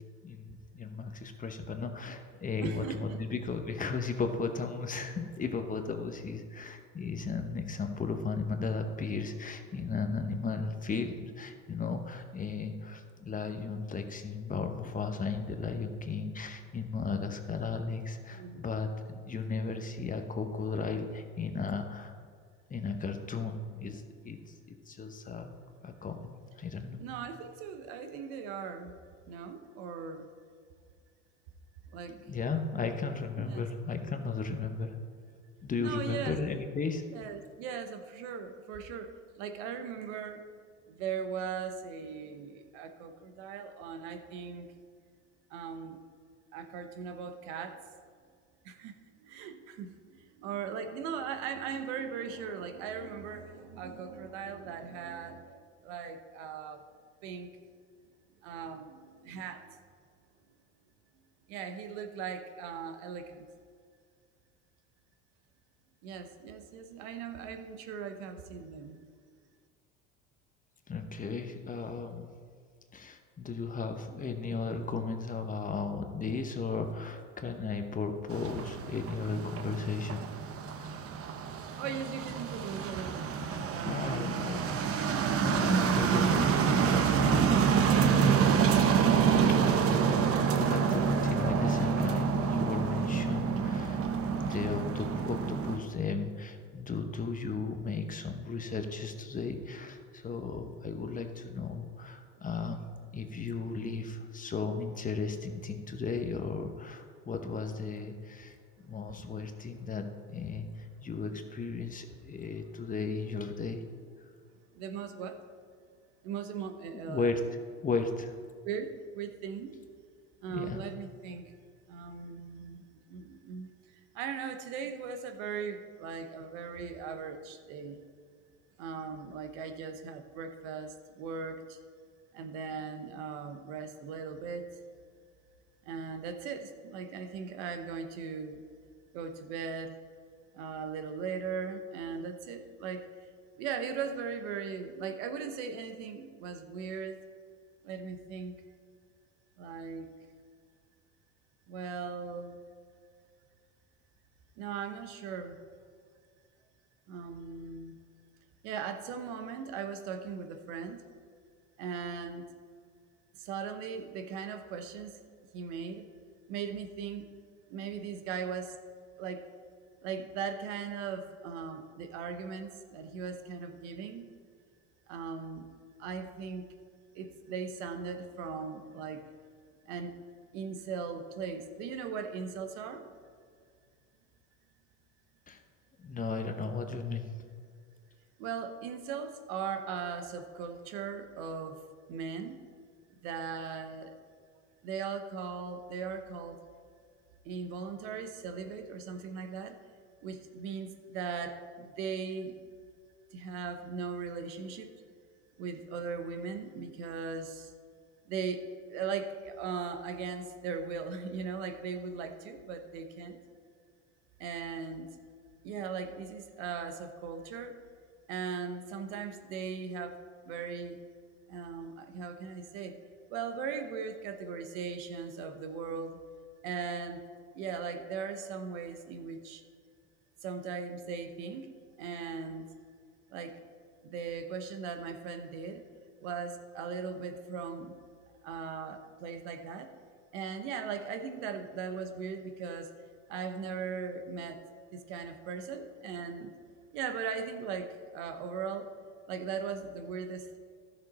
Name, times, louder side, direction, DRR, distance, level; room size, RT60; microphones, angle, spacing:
voice 1, 0.2-22.1 22.7-24.4 24.6-25.5 25.8-27.0 32.1-35.0 35.6-37.0 70.9-72.4 72.9-80.2 80.7-81.0 83.5-84.7 85.3-88.6 89.5-94.0 94.3-102.8 103.1-108.6 108.8-113.8 117.1-117.4 117.8-118.3 120.5-120.8 185.5-185.6 186.0-187.3, left 4 dB, 25° left, 6 dB, 0.9 m, -35 dB
voice 2, 2.6-3.2 18.3-18.6 27.0-28.9 29.3-30.3 31.9-32.2 33.4-33.6 35.8-36.4 37.1-39.1 39.4-40.4 40.9-44.7 45.5-46.0 46.5-47.8 48.6-48.9 49.2-49.9 50.4-56.8 57.2-57.5 58.4-59.8 61.5-63.4 66.0-69.0 81.8-83.2 83.5-84.2 114.7-115.4 116.2-117.3 118.6-119.7 120.4-121.5 121.9-123.7 124.1-128.0 128.8-131.8 132.3-134.7 135.9-138.6 139.1-140.0 140.5-143.0 143.6-147.2 147.8-148.5 149.6-150.1 151.7-152.6 154.6-155.6 157.1-158.0 158.6-161.0 161.8-162.4 163.4-165.1 165.5-166.0 166.5-167.3 167.7-168.7 169.2-169.4 170.0-174.3 175.1-175.7 176.0-176.7 177.1-179.2 179.9-180.1 180.5-183.0 188.4-191.8 192.1-192.6 193.2-194.1 194.8-196.6 197.4-199.7 200.2-202.5 203.3-204.9 205.6-207.7 208.3-213.4 214.4-215.1 215.6-217.7 218.3-220.2 220.4-221.0 221.5-223.0 223.3-226.2 226.6-227.2 227.5-229.6 230.4-231.7 232.0-232.7 233.3-233.5 234.0-235.8 236.2-238.0 238.4-239.9 240.3-242.9 243.3-244.6 244.9-246.5 246.9-248.9 249.3-250.6, right 6 dB, 80° right, 7 dB, 1.0 m, -39 dB
sound 1, 78.3-95.8, right 6 dB, 40° right, 0.8 m, -27 dB
12.0 x 6.6 x 4.1 m, 2.1 s
supercardioid pair, 100°, 34 cm